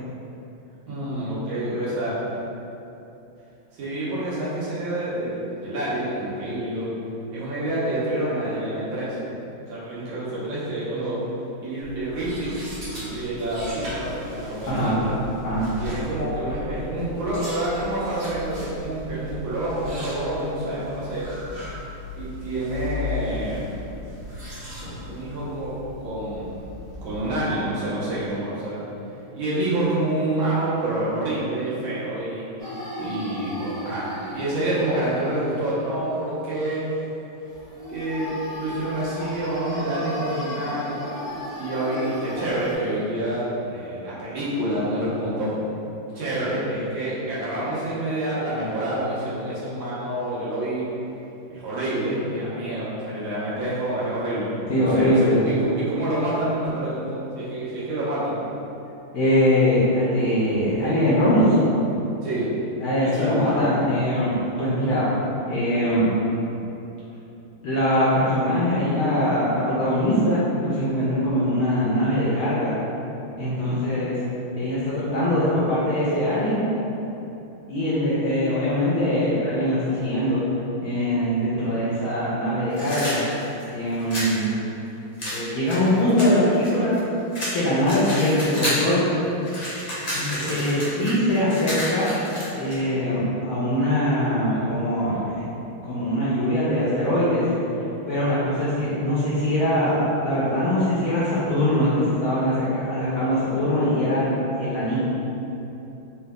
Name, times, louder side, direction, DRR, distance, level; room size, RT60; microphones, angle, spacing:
voice 1, 0.9-2.2 3.7-6.9 7.3-9.2 9.7-11.2 11.6-12.5 12.9-15.1 15.8-21.3 22.2-23.8 25.1-26.6 27.0-28.8 29.3-32.4 33.0-36.8 37.9-41.1 41.6-45.6 46.1-50.8 51.5-58.4 62.2-62.5 63.0-63.7 73.5-73.8 90.3-90.7, right 1 dB, 80° right, -10 dB, 1.9 m, -27 dB
sound 1, 11.8-27.3, left 3 dB, 55° right, 1.7 m, -37 dB
sound 2, 32.6-36.6 37.0-37.1 37.5-42.8, left 1 dB, 30° right, 1.1 m, -36 dB
voice 2, 54.7-55.4 59.1-61.6 62.8-65.1 65.5-66.1 67.6-72.8 73.4-74.2 74.6-76.6 76.9-77.0 77.7-80.4 80.8-83.2 83.7-84.5 85.2-87.0 87.5-89.0 90.1-92.1 92.5-95.5 95.8-97.5 98.1-105.0, equal, 70° left, -9 dB, 0.9 m, -22 dB
sound 3, 82.7-84.4 85.2-87.0 87.3-88.9 89.2-92.8, equal, 40° left, 0.5 m, -30 dB
4.4 x 2.3 x 3.5 m, 3.0 s
omnidirectional pair, 2.3 m